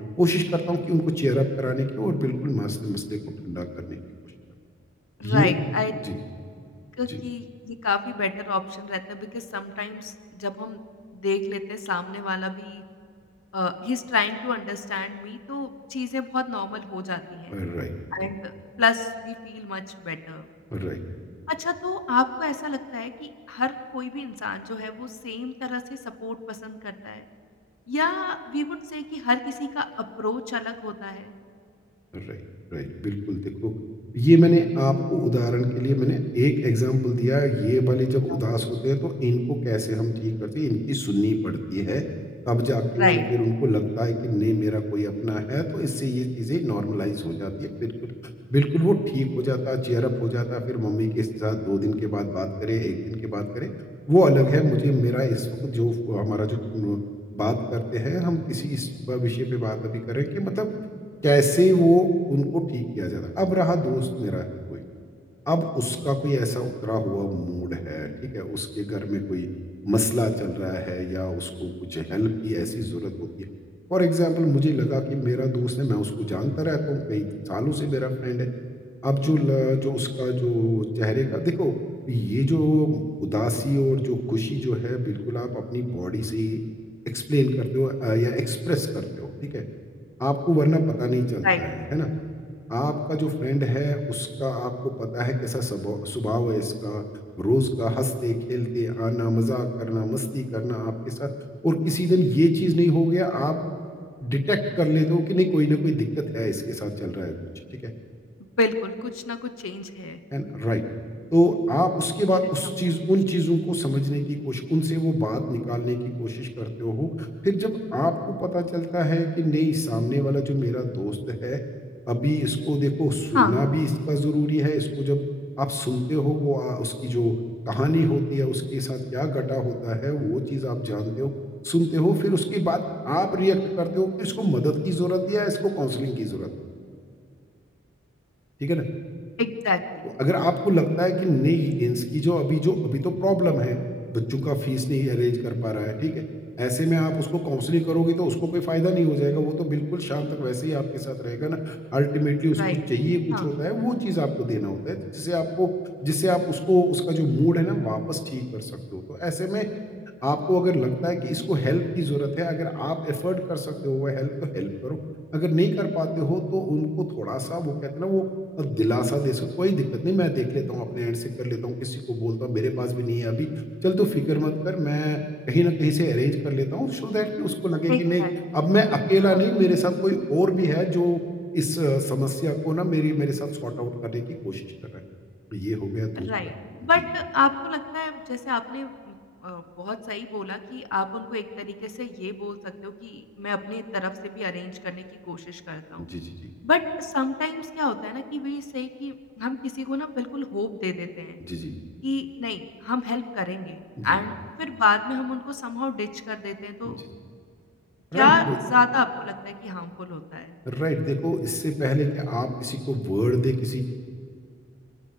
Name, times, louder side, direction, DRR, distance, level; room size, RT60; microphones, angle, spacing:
voice 1, 0.2-3.2 3.4-4.0 5.2-5.5 6.0-6.2 7.1-7.2 17.5-17.9 20.7-21.0 32.1-32.4 32.7-33.7 34.1-42.0 42.5-48.1 48.5-53.7 54.1-57.0 57.3-60.7 61.2-64.8 65.5-68.1 68.3-69.5 69.8-73.1 73.9-78.5 79.0-81.7 82.1-86.6 87.1-89.6 90.2-92.1 92.7-97.0 97.4-101.3 101.6-103.6 104.2-107.3 107.8-107.9 110.3-110.8 111.3-121.6 122.1-125.2 125.6-127.3 127.7-131.3 131.6-136.5 138.6-138.8 140.2-143.8 144.1-146.2 146.6-152.6 152.9-155.7 156.0-159.7 160.2-165.0 165.3-168.2 168.6-173.5 173.8-175.2 175.5-178.2 178.5-181.2 181.5-184.6 184.9-185.0 185.5-186.3 196.0-196.3 201.4-201.7 204.0-204.2 206.8-206.9 208.1-208.5 210.6-213.8, equal, 15° left, 6 dB, 1.6 m, -24 dB
voice 2, 5.2-5.9 7.0-10.8 11.1-12.8 13.5-17.6 18.1-18.5 18.8-20.5 21.5-27.3 27.9-31.3 38.3-38.4 42.9-43.2 91.4-91.6 108.6-110.2 123.3-123.6 139.4-140.0 152.6-152.8 153.3-153.5 177.9-178.3 179.3-179.4 186.2-186.5 186.8-189.2 189.4-196.1 196.6-201.4 202.0-203.8 204.0-207.0 208.1-208.4 208.7-210.5, left 4 dB, 70° left, 11 dB, 0.9 m, -27 dB
24.0 x 19.0 x 6.8 m, 2.3 s
head